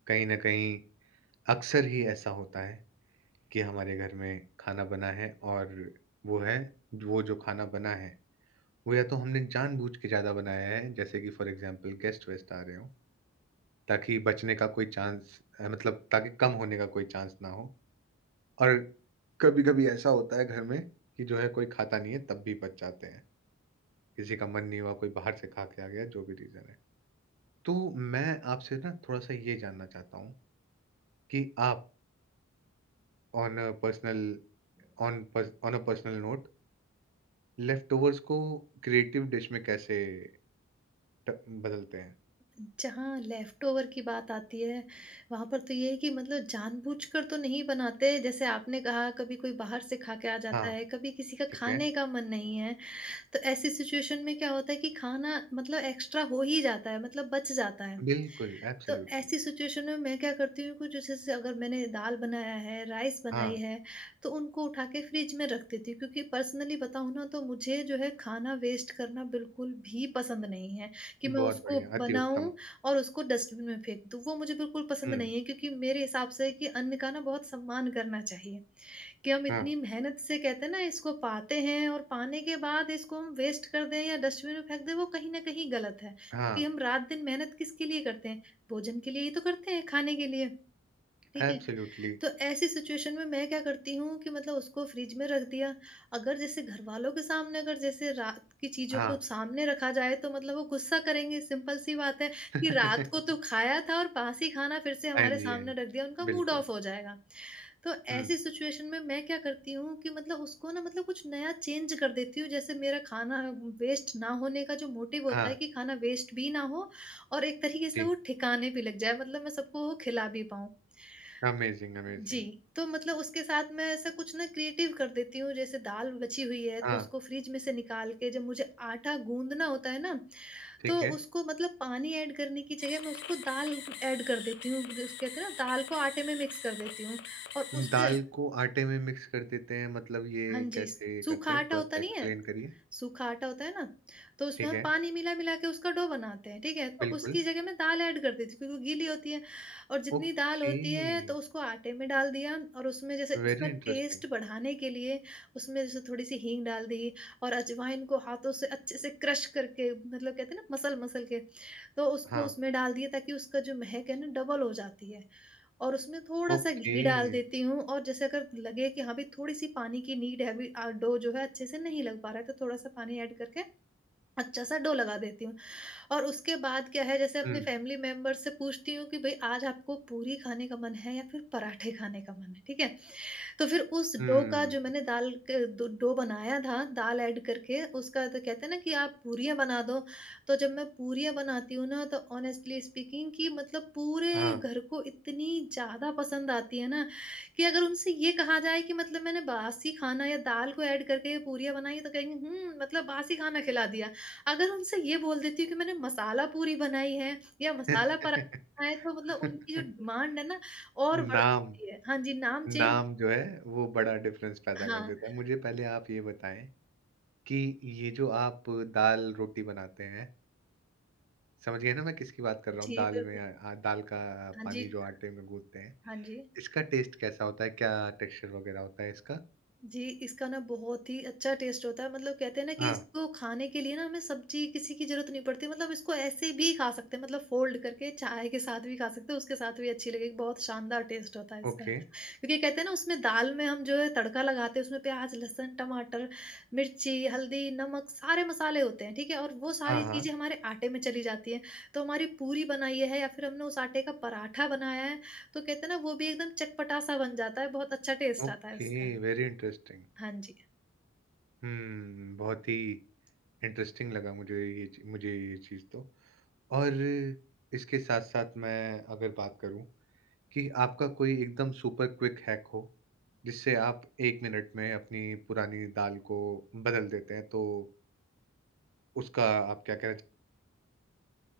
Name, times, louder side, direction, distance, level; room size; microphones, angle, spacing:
voice 1, 0.1-0.8 1.5-2.8 3.5-5.9 6.2-8.1 8.9-12.9 13.9-17.7 18.6-18.8 19.4-20.8 21.2-23.2 24.2-26.6 27.6-30.3 31.3-31.8 33.3-34.4 35.0-36.4 37.6-40.3 41.3-42.1 50.5-50.7 51.7-51.8 58.0-59.1 63.3-63.6 71.2-72.5 75.0-75.3 79.5-79.7 86.3-86.6 91.4-92.2 98.9-99.2 102.5-102.6 105.1-105.7 106.2-106.4 108.1-108.3 115.3-115.5 118.0-118.1 121.4-122.4 126.8-127.1 130.8-131.1 137.7-141.2 141.5-141.8 142.2-142.7 144.6-144.9 147.0-147.4 150.1-150.2 150.6-151.3 153.3-154.2 162.3-162.5 166.5-166.6 166.8-167.3 177.4-177.7 184.2-184.7 194.3-194.6 207.9-208.0 211.1-211.7 212.6-216.7 217.5-220.3 221.6-225.9 226.6-229.4 232.8-233.0 241.6-242.0 249.8-250.2 258.4-258.5 258.8-260.0 261.6-263.0 263.6-266.0 266.7-267.3 267.7-269.8 270.5-272.9 273.4-277.8 279.2-280.2, right 6 dB, 80° right, 0.5 m, -32 dB
voice 2, 42.6-58.0 58.9-88.4 88.7-90.5 91.3-91.6 92.0-120.7 121.0-121.4 122.2-138.2 140.5-140.9 141.2-142.3 142.9-173.7 174.4-208.4 208.8-211.4 211.8-212.9 214.8-215.3 222.9-223.2 224.5-224.9 226.1-226.4 229.8-259.1 260.2-260.5, right 1 dB, 5° right, 0.5 m, -34 dB
sound 1, 132.8-138.2, left 12 dB, 55° left, 0.4 m, -44 dB
8.0 x 3.4 x 3.8 m
head